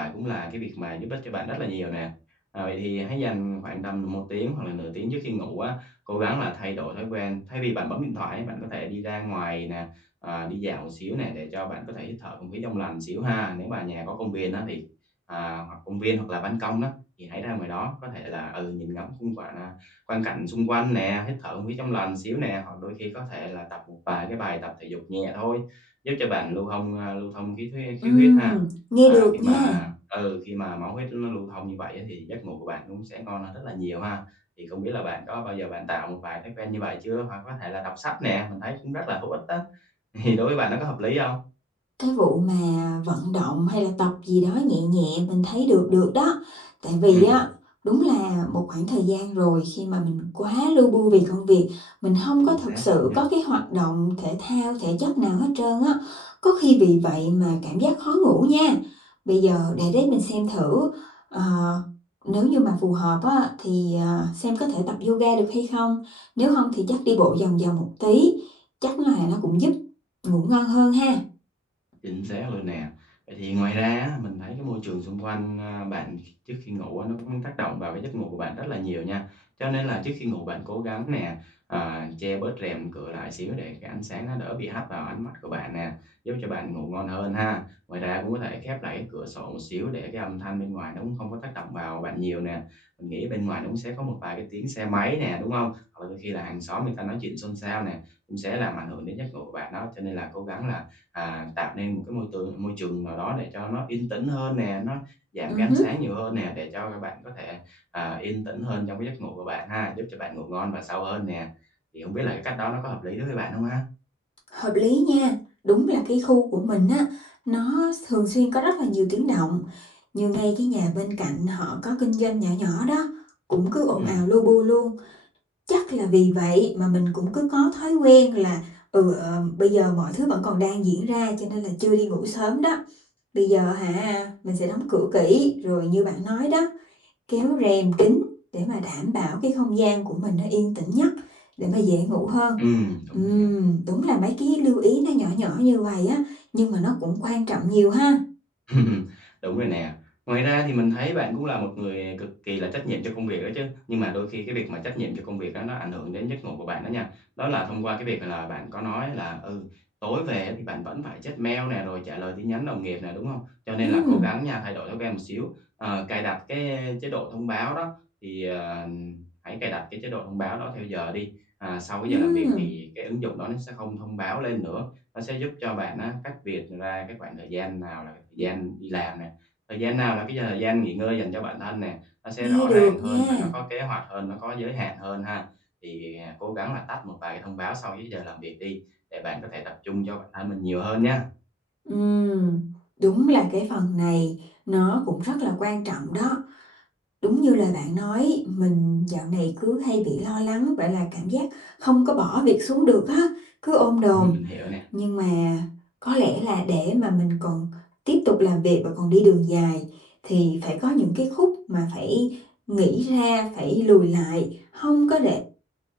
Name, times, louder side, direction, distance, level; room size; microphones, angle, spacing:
voice 1, 0.0-2.1 2.5-9.8 10.2-14.8 15.3-16.9 17.2-28.5 29.0-34.2 34.6-39.6 40.1-41.4 47.1-47.3 52.4-53.2 72.0-72.9 73.3-76.2 76.5-85.9 86.2-87.6 87.9-98.0 98.3-111.5 111.9-113.8 123.9-124.2 142.6-143.5 148.7-149.9 150.3-159.6 160.0-163.4 163.7-165.5 165.8-167.9 168.2-171.3 171.6-174.8 175.1-176.2 176.4-179.3 179.7-181.9 182.2-185.4 185.8-188.7 189.1-191.2 204.1-204.8, equal, 5° left, 0.9 m, -30 dB
voice 2, 28.0-29.8 42.0-47.5 47.8-58.8 59.3-61.8 62.2-68.4 68.8-69.8 70.2-71.2 105.5-105.9 114.5-115.4 115.6-117.1 117.5-119.6 120.1-123.1 123.5-125.0 125.7-128.7 128.9-132.8 133.3-136.7 137.3-141.1 141.6-142.6 143.1-148.2 163.8-164.3 172.1-172.7 182.4-183.5 191.9-192.7 193.0-194.3 194.7-196.4 197.2-203.3 203.6-204.4 204.9-205.7 206.0-207.7 208.1-209.8 210.2-212.4 212.7-215.4, equal, 30° left, 1.0 m, -21 dB
2.3 x 2.1 x 3.7 m
head